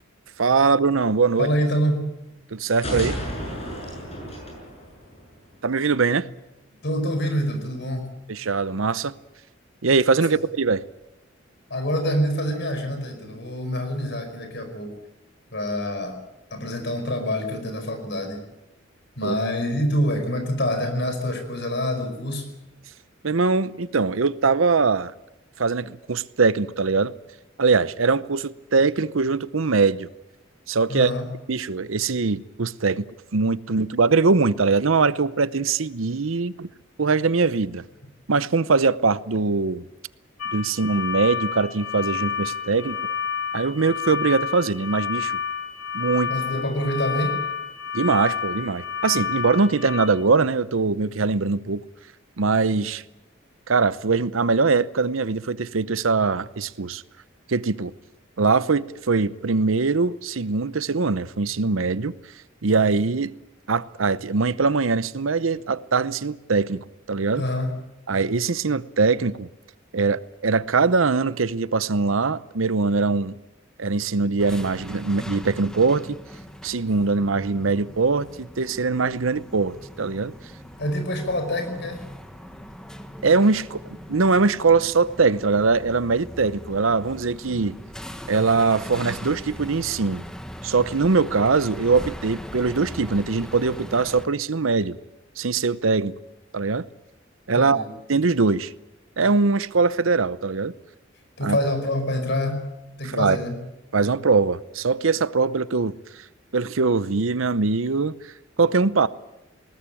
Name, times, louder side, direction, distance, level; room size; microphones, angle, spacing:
voice 1, 0.4-1.5 2.5-3.2 5.6-6.3 8.3-9.1 9.8-10.8 19.2-19.4 23.2-25.1 25.6-27.1 27.6-30.1 30.7-31.1 31.5-33.1 33.3-36.7 37.0-37.8 38.3-39.8 40.5-43.0 43.5-45.4 45.9-46.3 47.9-51.8 52.4-53.0 53.7-57.0 57.5-57.9 58.4-62.1 62.6-63.3 63.7-67.4 68.1-69.5 69.9-73.4 73.8-76.2 76.6-80.3 83.2-87.8 88.3-90.2 90.6-95.0 95.4-96.1 96.5-96.8 97.5-98.7 99.2-100.7 101.4-101.6 103.0-103.4 103.9-106.2 106.5-108.1 108.6-109.1, right 4 dB, 85° right, 0.8 m, -22 dB
voice 2, 1.4-2.1 6.8-8.1 10.3-10.4 11.7-15.0 15.5-16.2 16.5-18.4 19.2-22.5 30.9-31.3 46.3-47.4 67.3-67.8 80.8-82.0 97.5-97.9 101.4-102.6 103.0-103.6, equal, 60° left, 5.1 m, -26 dB
sound 1, 2.7-5.6, equal, 30° left, 7.1 m, -32 dB
sound 2, 40.4-50.1, left 7 dB, 85° left, 4.0 m, -29 dB
sound 3, 74.4-94.3, equal, 5° left, 1.2 m, -40 dB
21.0 x 19.0 x 8.9 m
head